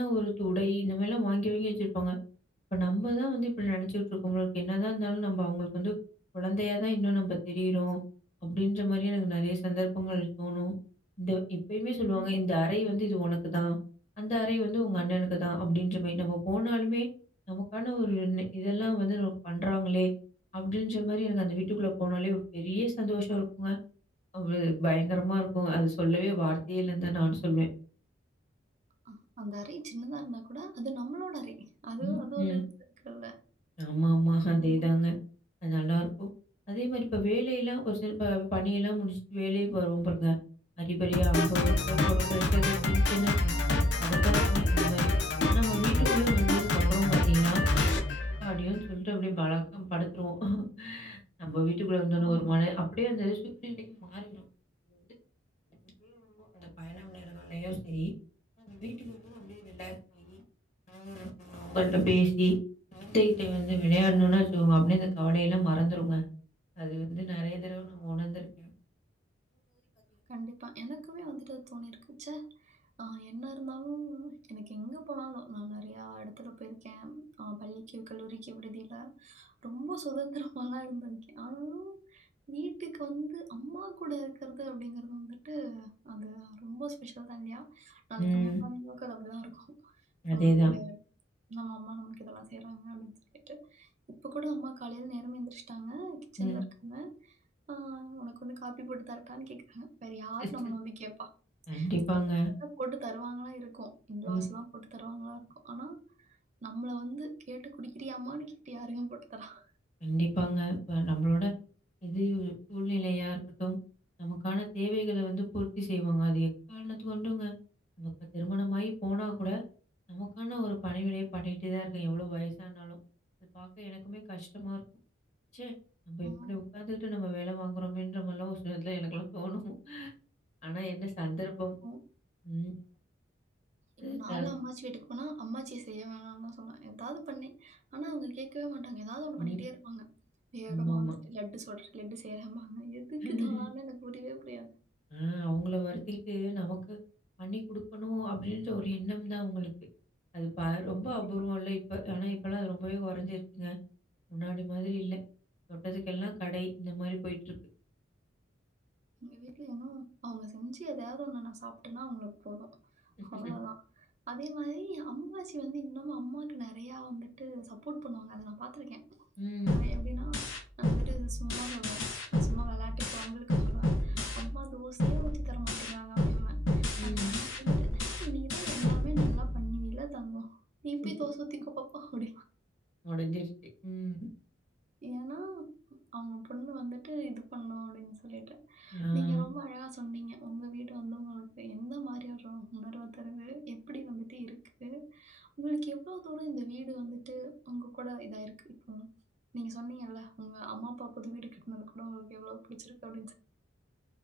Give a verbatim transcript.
ஒரு உடை இந்த மாதிரிலாம் வாங்கி வாங்கி வச்சிருப்பாங்க. இப்ப நம்ம தான் வந்து இப்படி நினைச்சுக்கிட்டு இருக்கோம் போல இருக்கு. என்னதான் இருந்தாலும் நம்ம அவங்களுக்கு வந்து குழந்தையா தான் இன்னும் நம்ம தெரியிறோம். அப்படின்ற மாரி எனக்கு நெறைய சந்தர்ப்பங்கள் தோணும். இந்த எப்பயுமே சொல்லுவாங்க, "இந்த அறை வந்து இது உனக்கு தான். அந்த அறை வந்து உங்க அண்ணனுக்கு தான்." அப்படின்ற மாரி. நம்ம போனாலுமே நமக்கான ஒரு நெ இதெல்லாம் வந்து நமக்கு பண்றாங்களே! அப்படின்ற மாரி எனக்கு அந்த வீட்டுக்குள்ள போனாலே ஒரு பெரிய சந்தோஷம் இருக்குங்க. ஒரு பயங்கரமா இருக்கும். அது சொல்லவே வார்த்தையே இல்லன்னு தான் நான் சொல்வேன். அ அந்த அறை சின்னதா இருந்தா கூட, அது நம்மளோட அறை. அது ம். அது ஒரு ம். இடத்துல இருக்குல்ல. ஆமாமா. அதேதாங்க. அது நல்லாயிருக்கும். அதே மாரி இப்ப வேலையெல்லாம் ஒரு சில ப பணியெல்லாம் முடிச்சுட்டு வேலைக்கு வருவோம் பாருங்க. அரிபரியா அங்க ஒருத்தர், இங்க ஒருத்தர் இருக்கிறது கிச்சனு, பரபரப்பு இந்த மாரி. ஆனா நம்ம வீட்டுக்குள்ள வந்ததுக்கப்புறம் பார்த்தீங்கன்னா, அப்பாடியோன்னு சொல்லிட்டு அப்படியே பழக்கம் படுத்துருவோம். நம்ம வீட்டுக்குள்ள வந்தோனே ஒரு ஆமா. மன அப்படியே அந்த சூழ்நிலையே மாறிடும். வந்து அந்த பயணம் நேரங்கள்லயும் சரி, அந்த வீட்டுக்கு வந்து அப்படியே ரிலாக்ஸ் ஆகி, அவங்கள்ட்ட பேசி, குழந்தைகிட்ட வந்து விளையாடணும்னு வச்சுக்கோங்க, அப்படியே அந்த கவலையெல்லாம் மறந்துருங்க. அது வந்து நெறைய தடவ நான் உணர்ந்திருக்கேன். கண்டிப்பா. எனக்குமே வந்துட்டு அது தோணியிருக்கு. ச்சே! அ என்ன இருந்தாலும் எனக்கு எங்க போனாலும் நான் நெறையா இடத்துல போயிருக்கேன். அ பள்ளிக்கு, கல்லூரிக்கு, விடுதியில ரொம்ப சுதந்திரமாலாம் இருந்திருக்கேன். ஆனாலும் வீட்டுக்கு வந்து அம்மா கூட இருக்கிறது அப்படிங்கிறது வந்துட்டு, அது ரொம்ப ஸ்பெஷல் தான் இல்லையா? நாளைக்கு நம்ம ம். குழந்தைங்களுக்கும் அது அப்படிதான் இருக்கும். நம்ம கூட அதேதான். நம்ம அம்மா நமக்கு இதெல்லாம் செய்றாங்க அப்படின்னு சொல்லிட்டு. இப்ப கூட அம்மா காலையில நேரமே எந்திரிச்சுட்டாங்க. கிச்சன்ல ம். இருக்காங்க. ஆ "உனக்கு வந்து காப்பி போட்டு தரட்டான்னு?" கேட்குறாங்க. வேற யார் நம்மள வந்து கேட்பா? கண்டிப்பாங்க. கேட்டா போட்டு தருவாங்களா இருக்கும். ம். இன்லாஸ்லாம் போட்டு தருவாங்களா இருக்கும். ஆனா, நம்மள வந்து கேட்டு குடிக்கிறியாம்மான்னு கேட்டு யாருங்க போட்டு தரா? கண்டிப்பாங்க. இப்ப நம்மளோட இது சூழ்நிலையா இருக்கட்டும், நமக்கான தேவைகள வந்து பூர்த்தி செய்வாங்க. அது எக்காரணத்து கொண்டுங்க. நமக்கு திருமணமாகி போனா கூட, நமக்கான ஒரு பணிவிடைய பண்ணிட்டே தான் இருக்கேன். எவ்வளோ வயசானாலும். அது பார்க்க எனக்குமே கஷ்டமா இருக்கும். ச்சே! நம்ம ஆ. இப்படி உட்காந்துக்கிட்டு நம்ம வேலை வாங்குறோமேன்ற மாரிலாம் ஒரு சில நேரத்துல எனக்கெல்லாம் தோணும். ஆனா என்ன சந்தர்ப்பம்? ம். ம். இப்ப நான்லாம் அம்மாச்சி வீட்டுக்கு போனா, அம்மாச்சிய செய்ய வேணாம்னு தான் சொல்லுவேன். ஏதாவது பண்ணேன். ஆனா அவங்க கேட்கவே மாட்டாங்க. ஏதாவது ஒண்ணு ம். பண்ணிட்டே இருப்பாங்க. வேகமா ஆமாமா. வந்துட்டு லட்டு சுடுறேன், லட்டு செய்றேன்பாங்க. எதுக்கு தான்னு எனக்கு புரியவே புரியாது. ஆ அவங்கள வருத்திக்கிட்டு நமக்கு பண்ணி குடுக்கணும் அப்படின்ற ஒரு எண்ணம் தான் அவங்களுக்கு. அது ப ரொம்ப கண்டிப்பா. அபூர்வம் இல்ல இப்ப. ஆனா இப்பலாம் அது ரொம்பவே குறைஞ்சிருச்சுங்க. முன்னாடி மாதிரி இல்ல. தொட்டதுக்கெல்லாம் கடை இந்த மாரி போயிட்டுருக்கு. எங்க வீட்ல இன்னும் அவங்க செஞ்சு எதையாவது ஒண்ணு நான் சாப்பிட்டேன்னா அவங்களுக்கு போதும். அவ்வளோதான். அதே மாரி அம்மாச்சி வந்து இன்னமும் அம்மாக்கு நெறையா வந்துட்டு சப்போர்ட் பண்ணுவாங்க. அத நான் பார்த்துருக்கேன். அ ம். எப்படின்னா, நான் வந்துட்டு சும்மா சொல்லுவேன். சும்மா விளையாட்டுக்கு வம்பிழுக்க சொல்லுவேன். "அம்மா தோசையே ஊத்தி தர மாட்டேங்கிறாங்க" அப்படிம்பேன். அதுக்கு ம். அம்மாச்சி வந்துட்டு, "நீ தான் எல்லாமே நல்லா பண்ணுவீல தங்கம். நீ போய் தோசை ஊத்திக்கோ பாப்பா" அப்படிம்பாங்க. முடிஞ்சிருச்சு. ம். ஏன்னா, அவங்க பொண்ணு வந்துட்டு இது பண்ணும் அப்படின்னு சொல்லிட்டு. ஆ. நீங்க ரொம்ப அழகா சொன்னீங்க. உங்க வீடு வந்து உங்களுக்கு எந்த மாரி ஒரு உணர்வ தருது? எப்படி வந்துட்டு இருக்கு? உங்களுக்கு எவ்வளோ தூரம் இந்த வீடு வந்துட்டு உங்க கூட இதாயிருக்கு? இப்போ நீங்க சொன்னீங்கல்ல, உங்க அம்மா, அப்பா புது வீடு கட்டுனது கூட உங்களுக்கு எவ்வளோ பிடிச்சிருக்கு அப்படின்னு சொல்லி.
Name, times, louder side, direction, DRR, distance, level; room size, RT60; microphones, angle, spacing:
voice 1, 0.0-2.2 2.7-5.9 6.3-8.0 8.4-10.7 11.2-13.8 14.2-17.1 17.5-20.1 20.5-23.8 24.3-27.7 32.0-32.6 33.8-35.1 35.6-36.3 36.7-40.4 40.8-43.3 44.0-45.1 45.5-47.6 48.4-54.4 56.0-56.2 56.5-58.1 58.7-60.4 60.9-62.6 62.9-66.2 66.8-68.7 88.2-88.6 90.2-90.7 96.4-96.6 100.4-100.5 101.7-102.5 104.3-104.4 110.0-111.5 112.0-113.8 114.2-117.5 118.0-119.6 120.1-123.0 123.5-124.8 125.5-125.7 126.1-130.1 130.6-131.7 132.4-132.7 134.0-134.5 139.4-139.6 140.7-141.1 143.2-143.7 145.1-147.0 147.4-149.7 150.3-153.8 154.3-155.2 155.7-157.5 163.4-163.5 169.4-169.8 177.0-177.3 183.0-183.5 183.8-184.2 188.9-189.5, right 1 dB, 35° left, 1 dB, 1.1 m, -31 dB
voice 2, 29.1-32.7 33.0-33.5 34.6-34.9 52.2-52.4 70.3-89.9 90.3-91.0 91.5-93.1 93.5-97.4 97.7-101.3 101.7-101.9 102.6-106.0 106.6-109.6 126.2-126.6 131.8-132.0 134.0-140.2 140.5-144.7 151.1-151.3 159.2-162.7 163.2-163.8 164.3-169.0 169.7-172.0 172.3-180.6 180.8-182.4 185.0-199.1 199.5-203.3, right 2 dB, 35° right, 7 dB, 0.5 m, -41 dB
Drum kit, 41.1-48.9, left 2 dB, 60° left, 0.6 m, -27 dB
sound 1, 169.7-174.7 175.0-180.0, left 1 dB, 85° left, 0.9 m, -31 dB
4.6 x 2.2 x 2.5 m, 0.39 s
head